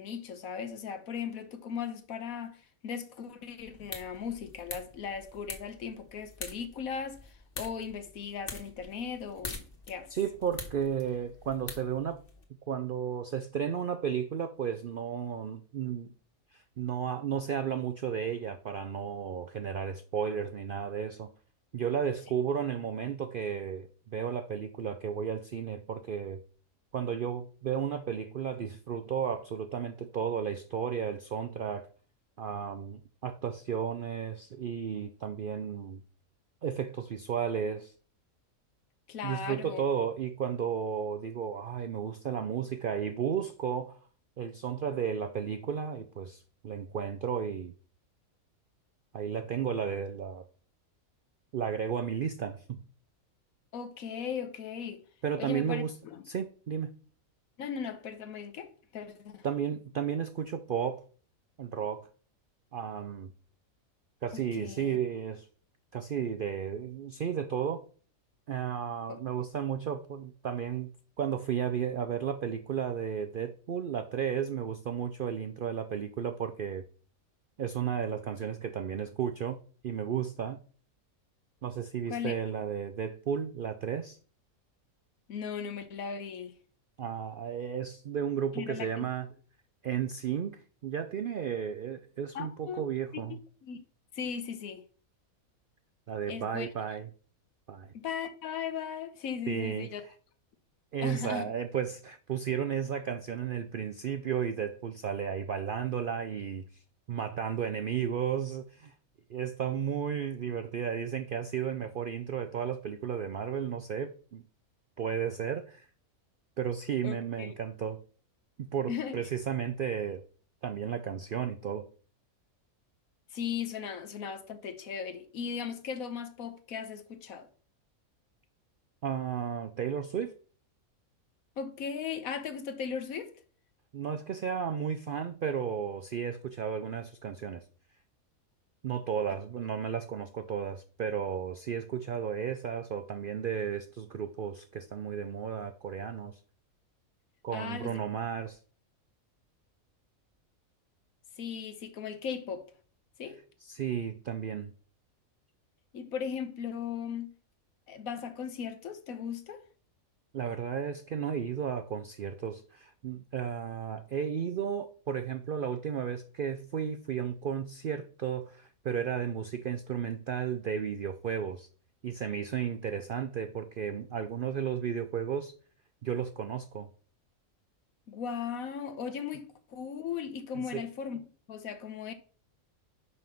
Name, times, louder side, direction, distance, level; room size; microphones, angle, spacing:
voice 1, 0.0-9.6 9.9-10.1 39.1-39.8 53.7-55.0 55.4-56.2 57.6-59.4 64.3-65.0 69.1-69.2 82.1-82.3 85.3-86.5 88.5-89.1 92.3-92.8 93.1-93.8 94.1-94.8 96.3-96.7 97.9-100.0 101.0-101.4 117.0-117.5 118.9-119.2 123.3-127.5 131.6-133.3 147.5-147.9 151.4-152.6 153.2-153.4 155.9-157.3 157.9-159.6 178.1-181.2 181.5-182.1, left 7 dB, 75° left, 1.3 m, -37 dB
sound 1, 3.6-12.4, left 3 dB, 40° left, 1.3 m, -45 dB
voice 2, 10.1-12.2 12.7-16.1 16.5-21.3 21.7-26.4 26.9-31.9 32.4-36.0 36.6-37.9 39.2-44.0 44.4-47.7 49.1-50.4 51.5-52.8 55.2-55.9 56.3-56.9 59.4-61.0 61.6-62.1 62.7-63.3 64.2-65.5 65.9-67.8 68.5-70.9 71.2-76.8 77.6-79.6 79.8-80.6 81.6-84.2 87.0-89.3 89.8-93.4 96.1-97.1 97.7-97.9 99.5-100.1 100.9-106.8 107.1-108.9 109.3-114.4 115.0-115.9 116.6-118.0 118.6-120.2 120.6-121.9 129.0-130.3 133.9-137.6 138.8-146.4 147.4-148.6 153.6-154.7 160.3-171.7 172.0-175.5 176.0-176.9 180.7-180.8, right 8 dB, 70° right, 0.5 m, -33 dB
5.6 x 5.4 x 5.7 m
omnidirectional pair, 1.5 m